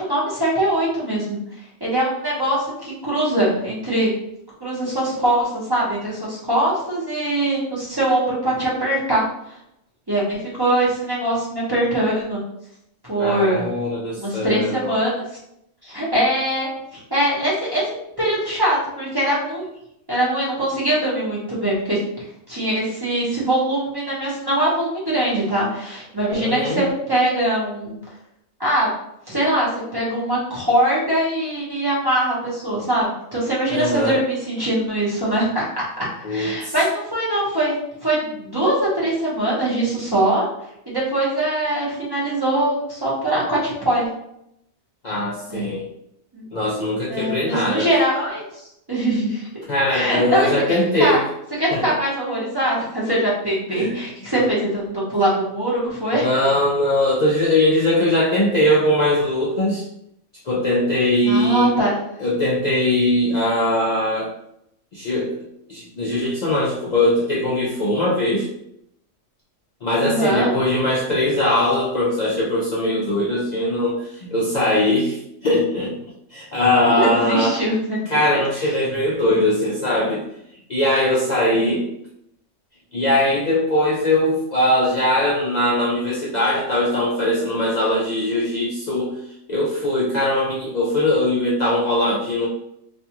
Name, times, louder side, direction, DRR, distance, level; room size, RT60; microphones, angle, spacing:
voice 1, 0.0-1.4 1.8-4.1 4.6-9.2 10.1-12.4 13.1-13.7 14.1-15.1 15.8-16.7 17.1-17.8 18.2-19.7 20.1-22.0 22.5-28.0 28.6-28.9 29.3-35.8 36.3-37.7 38.0-40.5 40.9-44.1 45.5-45.6 46.3-46.4 47.1-49.5 49.9-51.2 51.6-56.2 61.2-61.9 69.9-70.5 76.9-78.0, right 1 dB, 25° right, -7 dB, 0.6 m, -22 dB
voice 2, 13.2-15.0 26.4-26.8 33.7-34.2 36.2-36.7 45.0-45.9 46.5-47.9 49.7-51.2 51.7-51.8 53.7-54.0 54.3-54.5 56.1-59.8 60.5-61.7 62.2-64.3 64.9-65.4 65.7-68.5 69.8-76.0 76.3-77.6 78.1-80.2 80.7-81.9 82.9-89.1 89.5-92.5, left 1 dB, 80° left, -6 dB, 0.3 m, -20 dB
2.5 x 2.3 x 2.8 m, 0.77 s
omnidirectional pair, 1.4 m